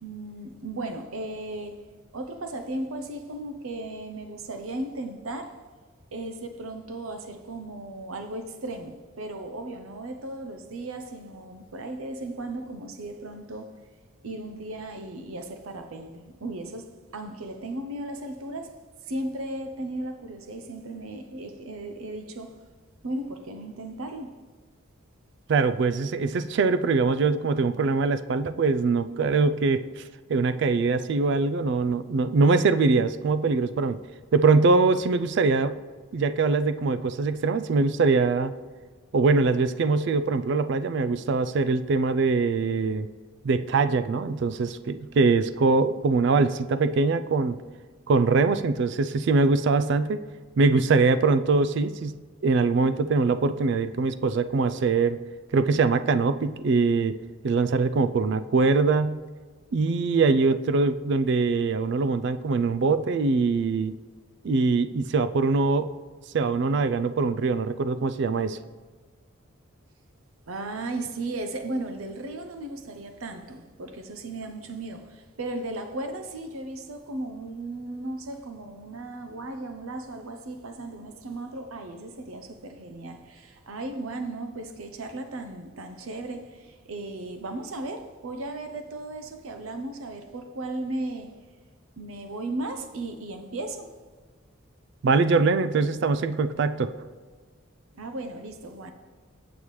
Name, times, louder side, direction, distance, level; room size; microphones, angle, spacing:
voice 1, 0.0-1.8 2.1-5.6 6.1-13.7 14.2-18.8 19.1-22.6 23.0-24.3 70.5-91.3 92.0-93.9 97.9-98.9, right 2 dB, 80° right, 0.7 m, -36 dB
voice 2, 25.5-30.0 30.3-34.0 34.3-35.8 36.1-38.5 39.1-43.1 43.4-47.6 48.1-50.2 50.6-55.2 55.5-57.2 57.4-59.2 59.7-63.9 64.4-65.9 66.3-68.6 95.0-97.1, right 4 dB, 55° right, 0.3 m, -23 dB
8.3 x 7.1 x 3.1 m
head